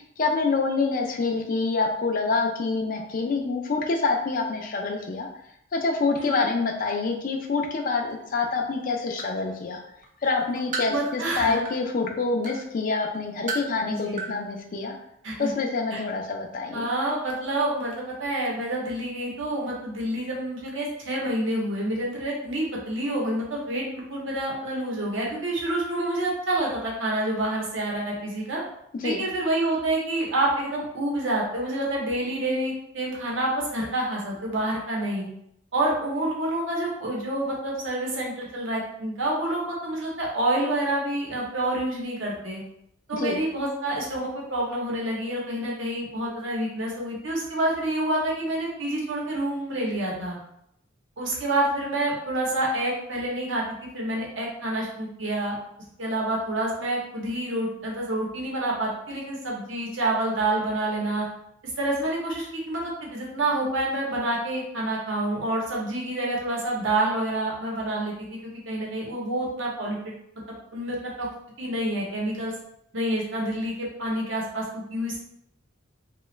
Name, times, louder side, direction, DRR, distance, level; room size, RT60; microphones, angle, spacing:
voice 1, 0.2-5.3 5.7-9.8 10.2-15.0 15.4-16.9 29.0-29.2 43.1-43.4, left 4 dB, 40° left, 2 dB, 0.4 m, -26 dB
voice 2, 6.2-6.5 10.9-11.6 13.9-14.3 15.2-15.5 15.9-16.0 16.7-28.6 29.0-35.3 35.7-42.6 43.1-50.4 51.2-53.6 53.9-55.5 56.0-61.3 61.8-70.1 70.7-71.3 71.6-72.5 72.9-75.2, right 1 dB, 65° right, -3 dB, 0.9 m, -28 dB
sound 1, 8.1-8.2 8.7-9.4 9.9-11.9 12.4-12.6 13.1-13.8 14.1-14.3 14.6-14.7, right 3 dB, 40° right, 0.5 m, -33 dB
2.9 x 2.3 x 3.1 m, 0.75 s
head